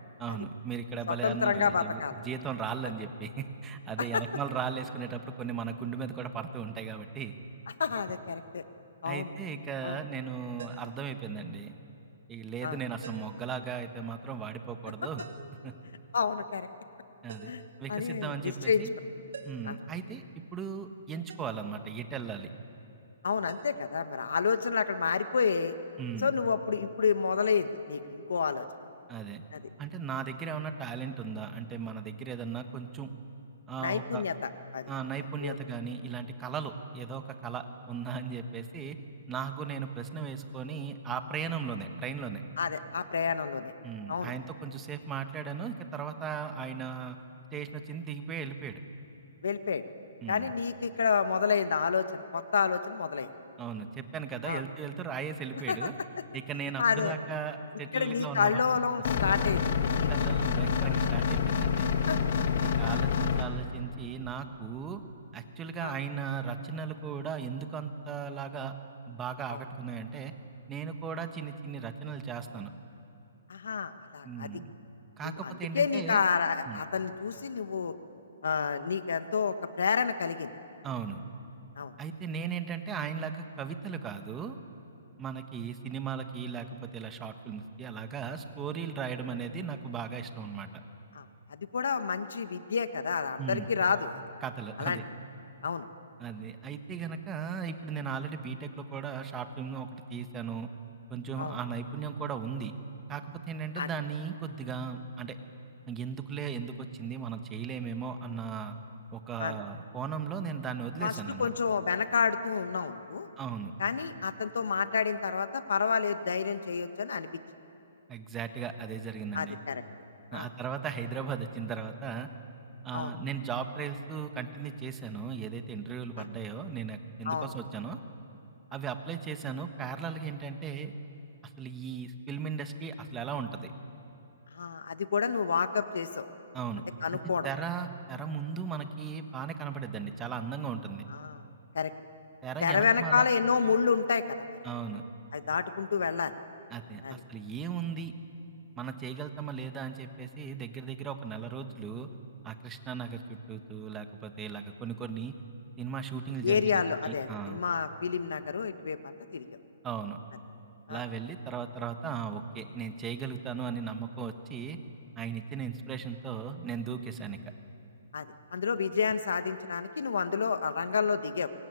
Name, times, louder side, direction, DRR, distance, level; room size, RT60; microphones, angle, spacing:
voice 1, 0.2-7.3 9.0-11.7 12.3-15.3 15.6-15.7 17.2-17.5 17.8-18.9 19.4-20.2 20.5-22.5 26.0-26.3 29.1-29.4 29.8-33.1 33.7-34.2 34.9-39.0 39.3-42.4 43.8-47.2 47.5-48.8 50.2-50.5 53.6-56.0 56.3-58.6 60.1-61.9 62.6-65.0 65.3-68.7 69.1-70.3 70.7-72.7 74.2-74.7 75.2-76.2 76.7-76.8 80.8-81.2 82.0-84.6 85.2-90.7 93.4-93.7 94.4-95.0 96.2-100.7 101.1-102.7 103.1-105.4 105.9-108.7 109.1-111.5 113.4-113.7 118.1-119.6 120.3-122.3 122.8-128.0 128.7-130.9 131.6-133.7 136.5-136.8 137.1-141.0 142.4-143.3 144.6-145.0 146.7-148.1 148.8-152.1 152.4-155.3 155.8-157.6 159.8-160.2 160.9-164.8 165.2-167.4, right 6 dB, 15° right, 8 dB, 1.3 m, -37 dB
voice 2, 1.1-2.1 4.0-4.2 7.8-8.6 9.0-9.3 9.8-10.0 12.6-12.8 16.1-16.7 17.5-17.6 17.9-18.8 19.6-19.8 23.2-25.7 26.2-28.6 29.5-29.6 33.8-34.9 35.4-35.6 42.6-43.7 44.1-44.3 49.4-49.8 50.3-53.3 54.4-54.6 55.7-55.9 56.8-57.1 57.9-60.3 60.9-61.0 62.1-62.3 62.8-62.9 65.8-66.0 69.5-69.6 73.5-74.5 75.2-77.9 78.4-80.5 81.8-81.9 91.1-91.2 91.5-94.1 94.8-95.0 95.6-95.9 101.4-101.5 103.8-103.9 109.4-109.6 111.0-111.1 111.4-113.3 113.8-117.3 119.3-119.8 120.3-120.5 122.9-123.1 126.2-126.3 127.2-127.5 134.5-136.2 137.0-137.5 141.1-141.4 141.7-141.9 142.6-144.6 145.3-146.3 147.0-147.2 156.4-159.5 160.9-161.0 168.1-168.3 168.5-171.5, left 6 dB, 75° left, 11 dB, 1.5 m, -29 dB
sound 1, 10.6-11.0 13.0-13.4 15.2-15.6 17.3-17.7 19.3-19.7 21.3-21.6 23.5-23.7, right 5 dB, 70° right, 3.1 m, -46 dB
sound 2, 59.0-63.4, left 6 dB, 50° left, 2.0 m, -27 dB
25.0 x 23.5 x 9.8 m, 2.8 s
hypercardioid pair, 165°, 0 cm